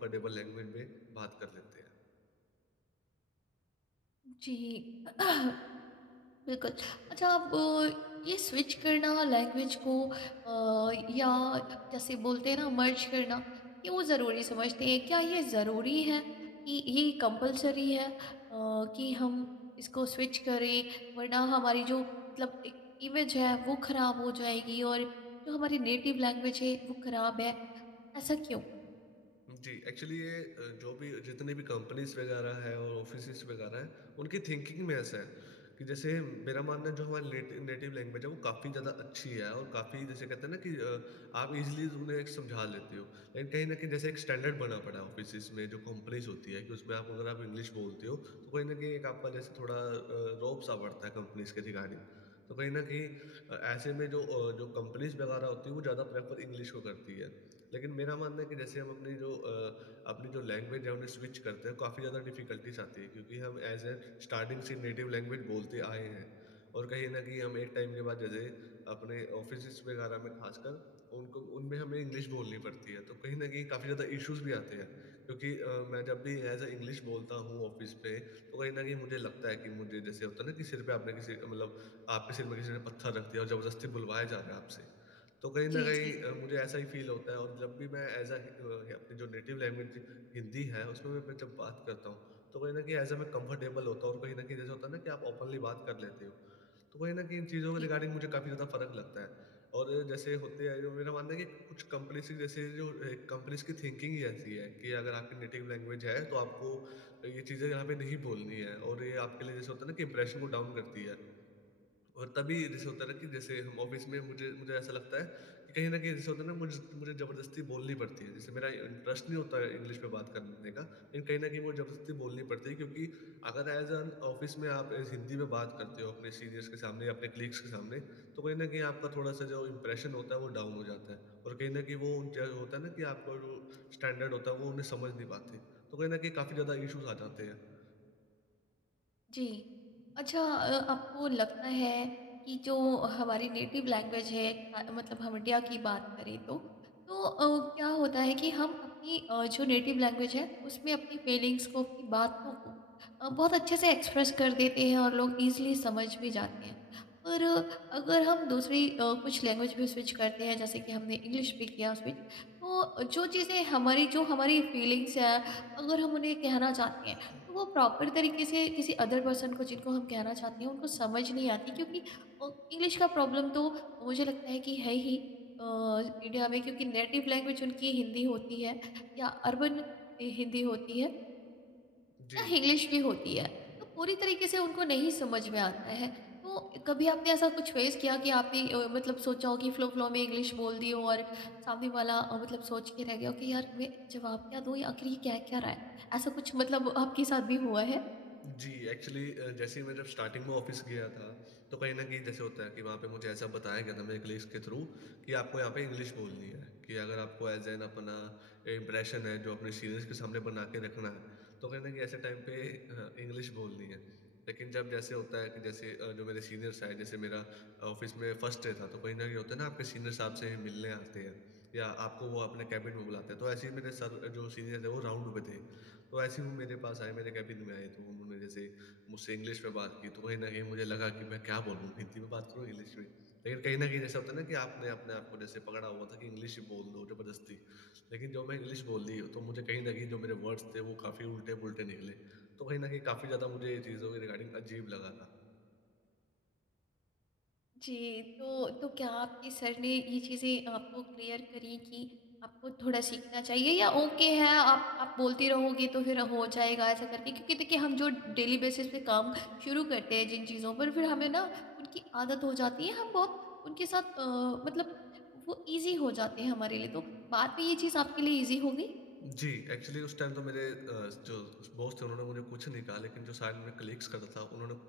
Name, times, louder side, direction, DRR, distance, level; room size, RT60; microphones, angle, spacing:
voice 1, 0.0-1.8 8.8-8.9 12.4-12.5 29.5-57.3 57.7-68.5 68.9-70.8 71.1-92.2 92.5-96.3 96.9-99.3 99.7-101.5 101.9-111.2 112.1-131.2 131.4-135.6 135.9-137.6 167.1-167.5 171.7-171.8 182.2-182.5 198.4-214.0 214.5-221.3 221.7-233.1 233.4-245.3 258.3-258.4 269.2-274.8, left 3 dB, 65° left, 11 dB, 0.8 m, -40 dB
voice 2, 4.4-4.8 5.2-5.5 6.5-8.0 8.2-11.6 11.9-13.4 13.8-16.3 16.7-19.5 19.8-22.1 22.4-22.7 23.0-25.1 25.5-27.6 28.1-28.6 85.7-85.9 139.3-139.6 140.2-142.1 142.5-146.6 147.1-148.7 149.0-152.7 153.0-175.2 175.6-179.8 180.2-181.1 182.4-183.5 184.0-186.1 186.4-195.8 196.1-198.0 247.8-252.1 252.6-263.3 263.6-264.9 265.3-267.0 267.3-268.9, left 2 dB, 25° left, 9 dB, 0.6 m, -33 dB
27.5 x 17.0 x 6.3 m, 2.4 s
head